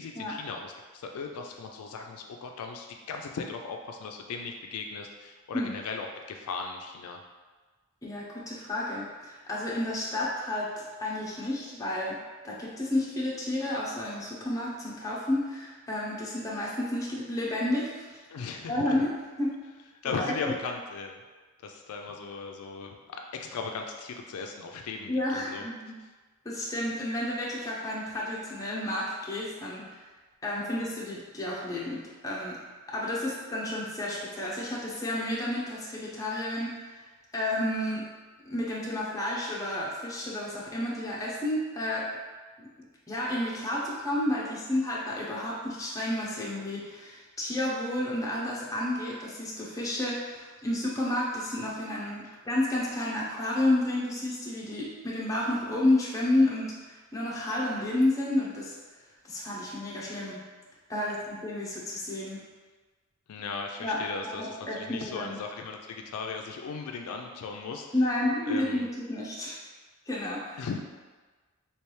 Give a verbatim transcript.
sieht die Ja. Routine aus? Gibt es da irgendwas, wo man so sagen muss: „Oh Gott, da musst du die ganze Zeit drauf aufpassen, dass du dem nicht begegnest“, oder Hm. generell auch mit Gefahren in China? Ja, gute Frage. Also in der Stadt halt eigentlich nicht, weil da gibt es nicht viele Tiere, außer im Supermarkt zum Kaufen. Ähm, die sind dann meistens nicht l lebendig. Ähm, Dafür sind die ja wobei bekannt, ähm, dass es da immer so so a extravagante Tiere zu essen auf Stäben Ja, gibt und so. das stimmt. Und wenn du wirklich auf einen traditionellen Markt gehst, dann, ähm, findest du die die auch lebend. Ähm, aber das ist dann schon sehr speziell. Also, ich hatte sehr Mühe damit als Vegetarierin, ähm, mit dem Thema Fleisch oder Fisch oder was auch immer die da essen, äh, ja, irgendwie klarzukommen, weil die sind halt da überhaupt nicht streng, was irgendwie Tierwohl und all das angeht. Da siehst du Fische im Supermarkt, die sind noch in einem ganz, ganz kleinen Aquarium drin. Du siehst die, wie die mit dem Bauch nach oben schwimmen und nur noch halb am Leben sind und das das fand ich mega schlimm, äh, das irgendwie so zu sehen. Ja, ich Ja, verstehe das. das Das ist hat's natürlich echt nicht so eine Sache, die man als Vegetarier sich unbedingt anschauen muss. Nein, Ähm definitiv nicht. Genau.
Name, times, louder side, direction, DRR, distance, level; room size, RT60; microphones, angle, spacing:
voice 1, 0.0-7.2 18.3-19.0 20.0-21.2 21.6-25.6 63.3-67.9 68.5-68.9 70.6-70.8, left 4 dB, 75° left, 3 dB, 0.3 m, -37 dB
voice 2, 8.0-12.2 12.4-18.1 18.7-19.1 19.4-19.6 20.0-20.5 25.1-26.0 26.4-29.8 30.4-32.6 32.9-37.1 37.3-38.0 38.5-42.1 42.6-42.7 43.1-58.7 59.3-60.4 60.9-62.4 63.8-65.4 67.9-69.6 70.1-70.7, left 1 dB, 15° left, -5 dB, 0.6 m, -31 dB
3.2 x 3.0 x 3.1 m, 1.4 s
head